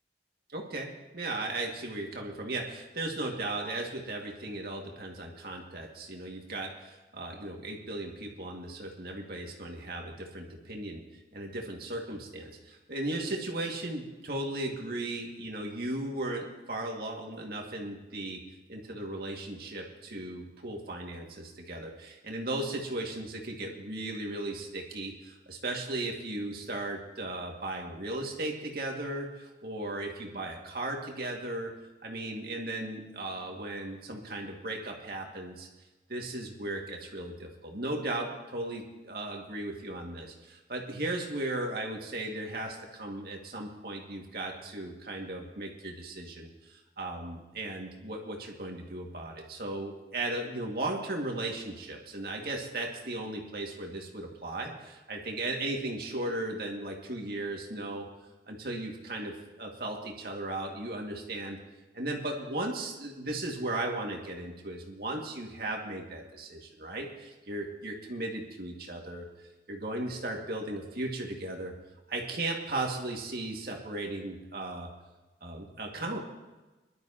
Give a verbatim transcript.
Okay. Yeah, I, I see where you're coming from. Yeah, there's no doubt. As with everything, it all depends on context. You know, you've got uh, you know eight billion people on this earth, and everybody's going to have a different opinion and a different circumstance. In your situation, totally agree. You know, you weren't far along enough in the into the relationship to pool finances together, and in those situations, it could get really, really sticky, especially if you start uh, buying real estate together or if you buy a car together. I mean, and then uh, when some kind of breakup happens, this is where it gets really difficult. No doubt, totally uh, agree with you on this. But here's where I would say there has to come at some point, you've got to kind of make your decision um, and what, what you're going to do about it. So, at a, you know, long-term relationships, and I guess that's the only place where this would apply. I think a- anything shorter than like two years, no, until you've kind of uh, felt each other out, you understand. And then, but once this is where I want to get into is once you have made that decision, right? You're you're committed to each other. You're going to start building a future together. I can't possibly see separating uh, um, account.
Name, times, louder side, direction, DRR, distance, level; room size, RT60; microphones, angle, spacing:
voice 1, 0.5-11.0 11.3-18.4 18.7-31.7 32.0-35.7 36.1-58.1 58.5-61.6 61.9-71.7 72.1-74.9 75.4-76.2, right 2 dB, 60° right, 0 dB, 2.2 m, -36 dB
21.5 x 12.5 x 3.0 m, 1.1 s
head